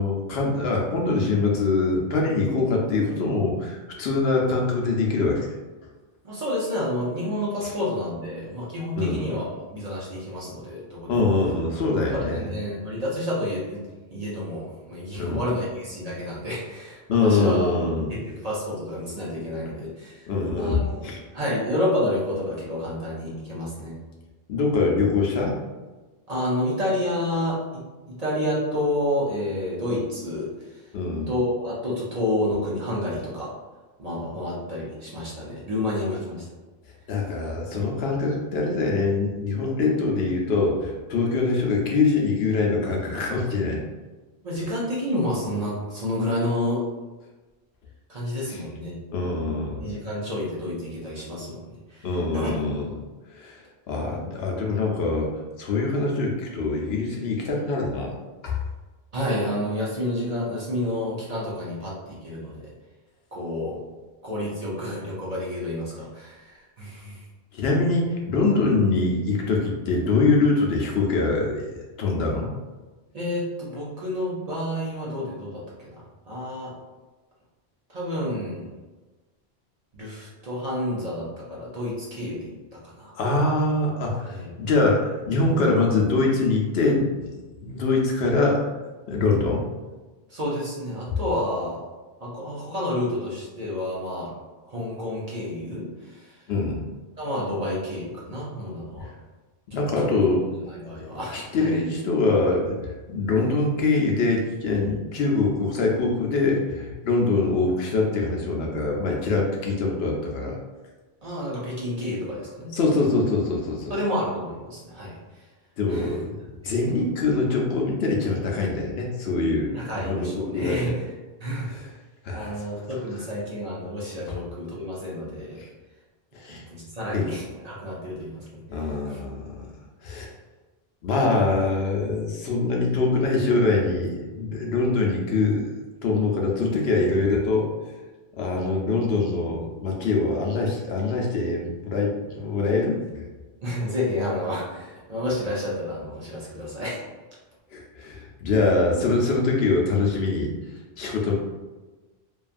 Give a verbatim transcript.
もう、かんあ、今度の週末、パリに行こうかっていうことも、普通な感覚でできるわけ？ま、そうですね、あの、日本のパスポートなんで、ま、基本うん。的にはもうビザなしで行けますので、どこでも。うんうんうん、そうだだから全よね。然、ま、離脱したといえいいえども、ま、行きが悪うん。いのはイギリス人だけなんで、うんう私はんうんうん。結局パスポートとか見せないといけないので、うんうん。あのはい、ヨーロッパの旅行とか結構簡単に行けますね。どっか旅行した？あの、イタリアイイタリアと、ええ、ドイツうん。と、あと、ちょ東欧の国、ハンガリーとか、まあ、回ったりしましたね。ルーマニアも行きました。だから、その感覚ってあれだよね。日本列島で言うと、東京の人が九州に行くぐらいの感覚かもしれない。ま、時間的にも、ま、そんなそのぐらいの感じですもんね。うんうん。にじかんちょいでドイツ行けたりしますもんね。うんうんうん。ああ、あ、でもなんか、そういう話を聞くとイギリスに行きたくなるな。はい、あの、休みの時間休みの期間とかにパッて行けるので、こう、効率よく旅行ができると言いますか。ちなみに、ロンドンに行くときってどういうルートで飛行機が飛んだの？えっと、僕の場合はどうでどうだったっけな。ああ、多分ルフトハンザだったから、ドイツ経由で行ったかな。ああ、あ、はい。じゃあ、日本からまずドイツに行って、ドイツからロンドン？そうですね。あとは、ま、こ他のルートとしては、まあ、香港経由うん。か、まあ、ドバイ経由かな、主なのは。なんかあと、直行じゃない場合は。知ってはい。る人は、ロンドン経由で、じゃ中国国際航空でロンドンを往復したっていう話をなんか前ちらっと聞いたことがあったから。ああ、なんか北京経由とかですかね。そうそうそうそうそうそうそうそう。それもあると思いますね、はい。でも、全日空の直行便ってのは一番高いんだよね、そういう日本の高いでしょう航空会社。ね。ああ、そあの、特に最近は、あの、ロシア上空飛べませんので、さらにえ、高くなってると言いますかね。ああ。まあ、そんなに遠くない将来にロンドンに行くと思うから、その時はいろいろと、あの、ロンドンの街を案内し案内してもらえもらえる？ぜひ、あの、もしいらっしゃったら、あの、お知らせください。じゃあ、そのその時を楽しみに仕事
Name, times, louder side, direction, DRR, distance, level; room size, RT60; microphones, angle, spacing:
voice 1, 0.0-5.5 9.0-9.2 11.1-12.5 15.1-15.4 17.1-18.1 20.3-21.2 24.5-25.6 30.9-31.3 37.1-43.8 48.5-48.6 49.1-49.8 52.0-52.9 53.3-53.6 53.9-55.3 55.6-58.1 58.4-58.6 67.5-72.5 83.1-87.3 87.6-88.6 89.1-89.6 96.5-96.8 99.7-100.5 101.1-110.6 112.7-113.9 115.8-116.4 116.6-121.0 121.7-121.9 122.2-122.6 124.3-124.4 126.3-126.6 127.1-127.3 128.7-129.7 130.0-130.3 131.0-135.7 136.0-137.7 138.4-143.0 147.7-150.5 151.0-151.3, left 3 dB, 75° left, -1 dB, 0.8 m, -24 dB
voice 2, 6.2-11.3 12.1-13.8 14.1-17.7 18.1-20.3 20.6-24.0 26.3-30.5 31.3-33.5 34.0-36.4 44.4-46.8 48.1-49.0 49.8-52.1 52.3-52.5 59.1-62.7 63.3-63.8 64.2-67.2 73.1-76.7 77.9-78.6 79.9-83.1 84.3-84.5 90.3-91.8 92.2-94.3 94.7-96.4 97.2-99.1 99.8-100.1 100.3-101.7 111.2-112.7 113.9-115.2 115.9-116.1 116.6-116.9 119.7-120.9 121.4-121.7 122.3-125.6 126.5-129.2 143.6-147.0, left 1 dB, 45° right, -6 dB, 0.6 m, -30 dB
2.7 x 2.3 x 2.4 m, 1.2 s
omnidirectional pair, 1.1 m